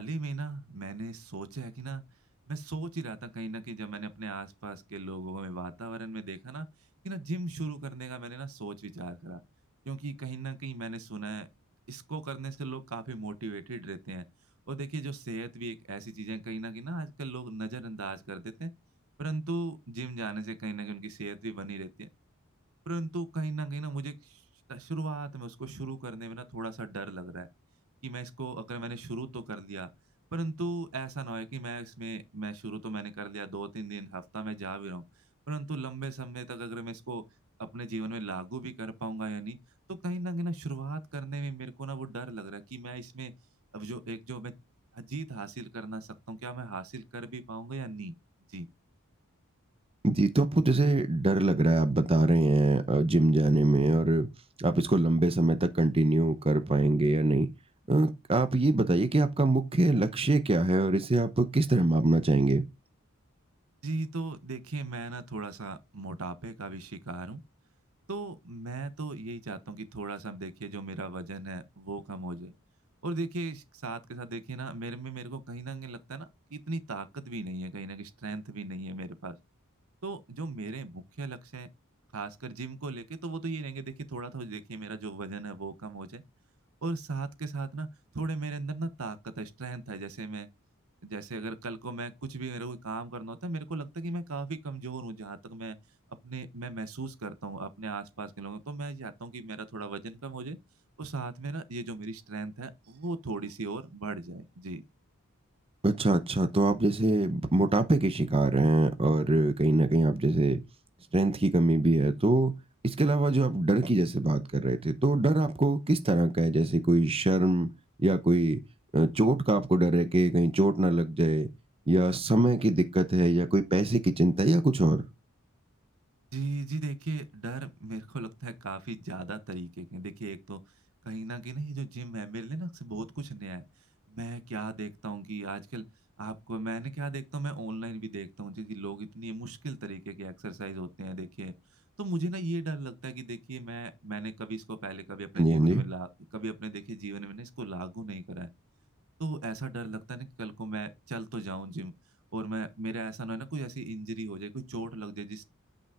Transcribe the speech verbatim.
हाल ही में ना मैंने सोचा है कि ना मैं सोच ही रहा था कहीं न कहीं जब मैंने अपने आस-पास के लोगों में वातावरण में देखा ना कि ना जिम शुरू करने का मैंने ना सोच विचार करा। क्योंकि कहीं न कहीं मैंने सुना है इसको करने से लोग काफ़ी मोटिवेटेड रहते हैं। और देखिए जो सेहत भी एक ऐसी चीज़ है कहीं न कहीं ना आजकल लोग नज़रअंदाज कर देते हैं। परंतु जिम जाने से कहीं न कहीं उनकी सेहत भी बनी रहती है। परंतु कहीं न कहीं ना मुझे श शुरुआत में उसको शुरू करने में ना थोड़ा-सा डर लग रहा है, कि मैं इसको अगर मैंने शुरू तो कर लिया, परंतु ऐसा ना होए कि मैं इसमें मैं शुरू तो मैंने कर लिया दो तीन दिन, हफ़्ता मैं जा भी रहा हूँ, परंतु लंबे समय तक अगर मैं इसको अपने जीवन में लागू भी कर पाऊँगा या नहीं, तो कहीं न कहीं ना शुरुआत करने में मेरे को ना वो डर लग रहा है कि मैं इसमें अब जो एक जो मैं जीत हासिल करना सकता हूँ, क्या मैं हासिल कर भी पाऊँगा या नहीं? जी। जी, तो आपको जैसे डर लग रहा है, आप बता रहे हैं अ, जिम जाने में और आप इसको लंबे समय तक कंटिन्यू कर पाएँगे या नहीं। अ, आप ये बताइए कि आपका मुख्य लक्ष्य क्या है और इसे आप किस तरह मापना चाहेंगे? जी, तो देखिए मैं ना थोड़ा-सा मोटापे का भी शिकार हूँ। तो मैं तो यही चाहता हूँ कि थोड़ा-सा देखिए जो मेरा वज़न है वो कम हो जाए। और देखिए साथ के साथ देखिए ना मेरे में मेरे को कहीं न कहीं लगता है ना कि इतनी ताकत भी नहीं है, कहीं न कहीं स्ट्रेंथ भी नहीं है मेरे पास। तो जो मेरे मुख्य लक्ष्य हैं, ख़ासकर जिम को लेके तो वो तो ये रहेंगे देखिए थोड़ा तो देखिए मेरा जो वज़न है वो कम हो जाए। और साथ के साथ ना थोड़े मेरे अंदर ना ताकत है, स्ट्रेंथ है। जैसे मैं जैसे अगर कल को मैं कुछ भी मेरे को काम करना होता है, मेरे को लगता है कि मैं काफ़ी कमज़ोर हूँ, जहाँ तक मैं अपने मैं महसूस करता हूँ अपने आस-पास के लोगों को। तो मैं चाहता हूँ कि मेरा थोड़ा वज़न कम हो जाए और साथ में ना ये जो मेरी स्ट्रेंथ है, वो थोड़ी-सी और बढ़ जाए। जी। अच्छा, अच्छा, तो आप जैसे ब मोटापे के शिकार हैं और कहीं न कहीं आप जैसे स्ट्रेंथ की कमी भी है, तो इसके अलावा जो आप डर की जैसे बात कर रहे थे, तो डर आपको किस तरह का है? जैसे कोई शर्म या कोई अ, चोट का आपको डर है कि कहीं चोट ना लग जाए या समय की दिक्कत है या कोई पैसे की चिंता या कुछ और? जी, जी देखिए, डर मेरे को लगता है काफ़ी ज़्यादा तरीके के हैं। देखिए एक तो कहीं न कहीं ना ये जो जिम है मेरे लिए ना से बहुत कुछ नया है। मैं क्या देखता हूँ कि आजकल आपको मैंने क्या देखता हूँ मैं ऑनलाइन भी देखता हूँ जी कि लोग इतनी मुश्किल तरीके के एक्सरसाइज़ होते हैं देखिए। तो मुझे ना ये डर लगता है कि देखिए मैं मैंने कभी इसको पहले कभी अपने हाँ जी, हाँ जीवन जी। में ला कभी अपने देखिए जीवन में ना इसको लागू नहीं करा है। तो ऐसा डर लगता है ना कि कल को मैं चल तो जाऊँ जिम और मैं मेरा ऐसा ना हो ना कोई ऐसी इंजरी हो जाए, कोई चोट लग जाए जिस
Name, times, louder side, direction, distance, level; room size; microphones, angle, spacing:
voice 1, 0.0-2.0 2.5-6.7 7.0-9.4 9.9-11.5 11.9-14.2 14.7-18.7 19.2-22.1 22.9-24.4 24.7-27.5 28.0-29.9 30.3-35.0 35.5-37.2 37.6-39.6 39.9-43.3 43.7-44.5 44.9-48.1 48.5-48.7 63.8-67.4 68.1-72.5 73.0-79.4 80.0-81.7 82.1-86.2 86.8-87.9 88.1-90.5 91.0-95.8 96.2-100.6 101.0-104.8 126.3-130.6 131.0-133.6 134.1-135.8 136.2-141.5 142.0-148.5 149.2-151.9 152.3-155.4, right 3 dB, 90° right, 1.1 m, -37 dB
voice 2, 50.0-54.3 54.6-57.5 57.9-62.6 105.8-110.6 111.1-112.5 112.8-117.7 118.0-118.6 118.9-121.5 121.9-125.1 145.4-145.8, right 2 dB, 25° right, 0.8 m, -24 dB
8.7 x 5.2 x 3.6 m
head